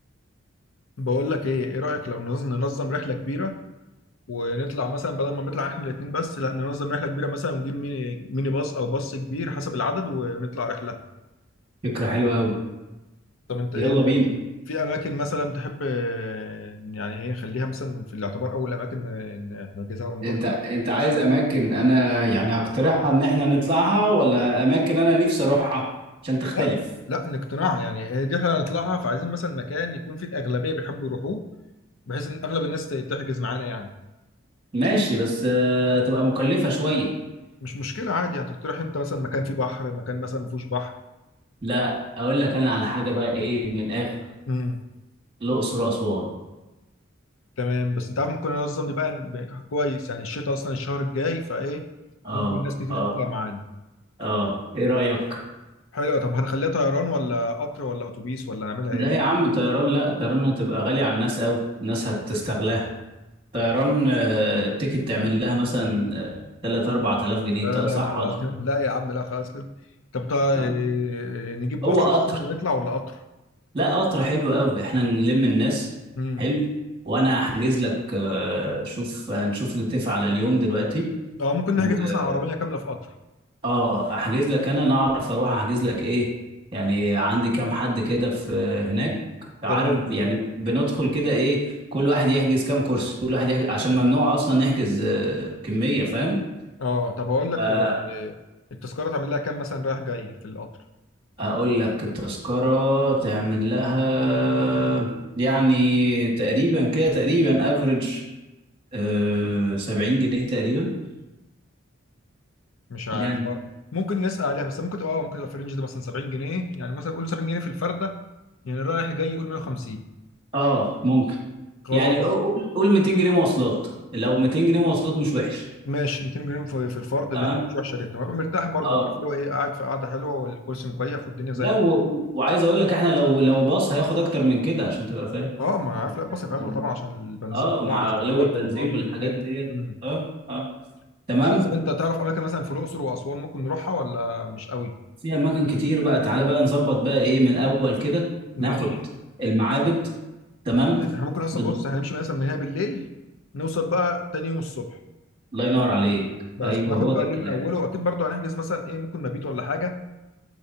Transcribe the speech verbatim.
بقول لك ايه ايه رايك لو ننظم ننظم رحله كبيره، ونطلع مثلا بدل ما نطلع احنا الاثنين بس، لا ننظم رحله كبيره مثلا ونجيب ميني ميني باص او باص كبير حسب العدد ونطلع رحله. فكرة حلوة أوي. طب انت يلا ايه بينا. في اماكن مثلا تحب آه، يعني ايه نخليها مثلا في الاعتبار اول اماكن آه، نحجزها أنت ونروحها. أنت عايز أماكن أنا يعني أقترحها إن إحنا نطلعها، ولا أماكن أنا نفسي أروحها عشان لا تختلف؟ لا نقتنعها، يعني هي دي احنا هنطلعها فعايزين مثلا مكان يكون فيه الاغلبيه بيحبوا يروحوه، بحيث ان اغلب الناس تحجز معانا يعني. ماشي، بس آه، تبقى مكلفة شوية. مش مشكله عادي، هتقترح انت مثلا مكان فيه بحر، مكان مثلا ما فيهوش بحر. لا، أقول لك أنا على حاجة بقى، إيه من الآخر. امم الأقصر وأسوان. تمام، بس انت عارف ممكن ننظم دي بقى كويس، يعني الشتاء اصلا الشهر الجاي فايه، ممكن ناس آه كتير تطلع آه معانا. آه إيه رأيك؟ حلو، طب هنخليها طيران ولا قطر ولا اتوبيس ولا نعملها لا يا ايه؟ عم، طيران لا، طيران هتبقى غالية على الناس أوي، الناس هتستغلها. طيران آه، تيكت تعمل لها مثلا آه، تلات أربعة آلاف جنيه، لا ده صح لا ولا؟ لا يا عم لا خلاص كده. طب طيب آه. نجيب هو باص مثلا عشان قطر. نطلع ولا قطر؟ لا، قطر حلو قوي، احنا نلم الناس. امم حلو. وانا هحجز لك، آه، شوف هنشوف نتفق على اليوم دلوقتي. اه ممكن و نحجز مثلا عربيه كامله في قطر. اه احجز لك، انا نعرف اروح احجز لك ايه يعني، عندي كام حد كده في هناك، عارف تمام. يعني، بندخل كده ايه، كل واحد يحجز كام كرسي، كل واحد يحجز عشان ممنوع اصلا نحجز آه، كمية، فاهم؟ اه طب اقول لك آه، ال- التذكره تعمل لها كام مثلا رايح جاي في القطر؟ اقول لك التذكرة تعمل لها يعني تقريبا كده، تقريبا افريج سبعين جنيه تقريبا مش عارف يعني. آه، ممكن نسأل عليها، بس ممكن تبقى اه ممكن تبقى في الرينج ده مثلا سبعين جنيه، يعني مثلا قول سبعين جنيه في الفردة، يعني رايح جاي يقول مية وخمسين. اه ممكن. يعني خلاص قول قول ميتين جنيه مواصلات، لو ميتين جنيه مواصلات مش وحش. ماشي، ميتين جنيه في في الفرد اللي مش اه وحشة جدا، وهبقى مرتاح برضه، عارف اللي هو اه ايه، قاعد في قعدة حلوة والكرسي مكيف والدنيا زي لا، الفل. و... وعايز اقول لك، احنا لو لو باص هياخد اكتر من كده عشان تبقى فاهم. اه ما عارف، لا بس غالبا طبعا عشان البنزين اه مع وعشان غلو الوقت البنزين والمواصلات. والحاجات دي. امم اه اه خلاص، طب انت تمام. تعرف اماكن مثلا في الاقصر واسوان ممكن نروحها ولا مش قوي؟ في اماكن كتير بقى، تعالى بقى نظبط بقى ايه من الاول كده، ماشي. ناخد المعابد. احنا تمام. ممكن اصلا بص هنمشي مثلا من هنا بالليل، نوصل بقى تاني يوم الصبح. الله ينور عليك، بس ايوه ناخد هو بقى ده اليوم من اوله، الكلام. واكيد برضه هنحجز مثلا ايه ممكن مبيت ولا حاجه.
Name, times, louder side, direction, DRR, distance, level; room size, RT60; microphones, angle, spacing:
voice 1, 1.0-3.6 4.3-11.0 13.5-14.3 14.7-20.4 26.5-26.7 27.1-31.4 32.1-33.9 37.6-40.9 44.5-44.8 47.6-51.8 52.3-53.6 55.9-59.1 67.6-69.7 70.1-73.2 76.2-76.5 81.4-83.1 89.7-90.0 96.8-98.3 98.7-100.7 112.9-113.6 113.9-118.1 118.6-120.0 121.8-122.2 125.9-131.9 135.6-140.0 141.5-144.9 148.6-149.0 151.0-153.1 153.5-155.0 156.6-159.9, left 3 dB, 80° left, 7 dB, 0.6 m, -28 dB
voice 2, 11.8-12.5 13.8-14.3 20.2-25.8 26.2-26.7 34.7-37.1 41.6-44.1 45.4-46.3 52.2-52.6 52.9-53.1 54.2-55.4 58.9-62.9 63.5-68.3 70.6-70.8 71.8-72.2 73.7-75.9 76.4-76.6 77.1-81.1 81.7-82.4 83.6-86.3 86.7-89.1 89.6-91.6 91.9-96.4 97.6-98.0 101.4-105.1 105.4-108.2 108.9-110.9 113.1-113.4 120.5-121.4 121.9-123.7 124.1-125.6 127.3-127.6 128.8-129.1 131.6-135.5 136.6-136.8 137.5-139.7 140.0-140.7 141.3-141.6 145.2-148.2 148.6-148.9 149.4-150.0 150.7-151.1 151.5-151.8 155.5-156.2 156.6-157.1 157.4-157.6, right 1 dB, 25° right, -2 dB, 1.8 m, -23 dB
12.0 x 4.6 x 2.8 m, 1.0 s
head